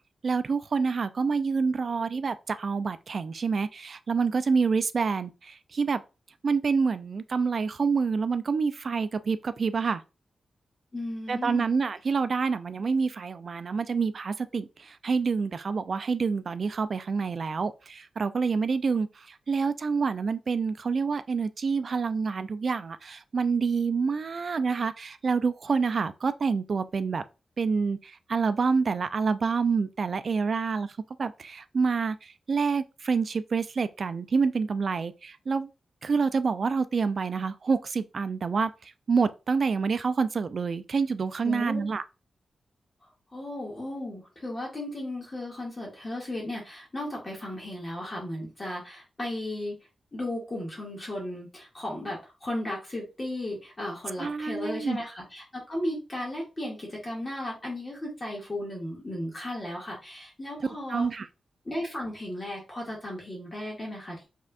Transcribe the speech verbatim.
แล้วทุกคนน่ะค่ะก็มายืนรอที่แบบจะเอาบัตรแข็งใช่ไหม แล้วมันก็จะมี wristband ที่แบบมันเป็นเหมือนกำไลข้อมือ แล้วมันก็มีไฟกระพริบ ๆ อะค่ะ อืแต่ตอนนั้นม น่ะที่เราได้น่ะมันยังไม่มีไฟออกมานะ มันจะมีพลาสติกให้ดึง แต่เขาบอกว่าให้ดึงตอนที่เข้าไปข้างในแล้ว เราก็เลยยังไม่ได้ดึง แล้วจังหวะนั้นมันเป็น เขาเรียกว่า เอเนอร์จี พลังงานทุกอย่างอะมันดีมากนะคะ แล้วทุกคนน่ะค่ะก็แต่งตัวเป็นแบบ เป็นอัลบัมแต่ละอัลบัม แต่ละ era แล้วเขาก็แบบมาแลก friendship bracelet กันที่มันเป็นกำไล แล้วคือเราจะบอกว่าเราเตรียมไปนะคะ หกสิบ อัน แต่ว่าหมดตั้งแต่ยังไม่ได้เข้าคอนเสิร์ตเลย แค่อยู่ตรงข้โางหน้านั้นอ้ ล่ะ โอ้ ๆ ถือว่าจริง ๆ คือคอนเสิร์ต Taylor Swift เนี่ย นอกจากไปฟังเพลงแล้วอะค่ะ เหมือนจะไปดูกลุ่มชุมชนของแบบคนรัก Swiftie อ่า คนใชรัก Taylor ใช่ไหม่ คะ แล้วก็มีการแลกเปลี่ยนกิจกรรมน่ารัก อันนี้ก็คือใจฟูหนึ่ง หนึ่ง ขั้นแล้วค่ะ แล้วถพูกพอต้องค่ะ ได้ฟังเพลงแรก พอจะจำเพลงแรกได้ไหมคะ?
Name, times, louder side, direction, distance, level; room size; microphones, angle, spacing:
voice 1, 0.2-6.0 6.4-10.0 11.3-27.2 27.6-35.7 36.0-42.0 54.2-55.0 60.9-61.3, right 5 dB, 55° right, 0.4 m, -27 dB
voice 2, 10.9-11.7 41.4-41.8 43.3-49.7 50.1-61.1 61.7-64.3, left 1 dB, 25° left, 2.1 m, -35 dB
5.5 x 3.7 x 2.5 m
cardioid pair, 90°, 0 cm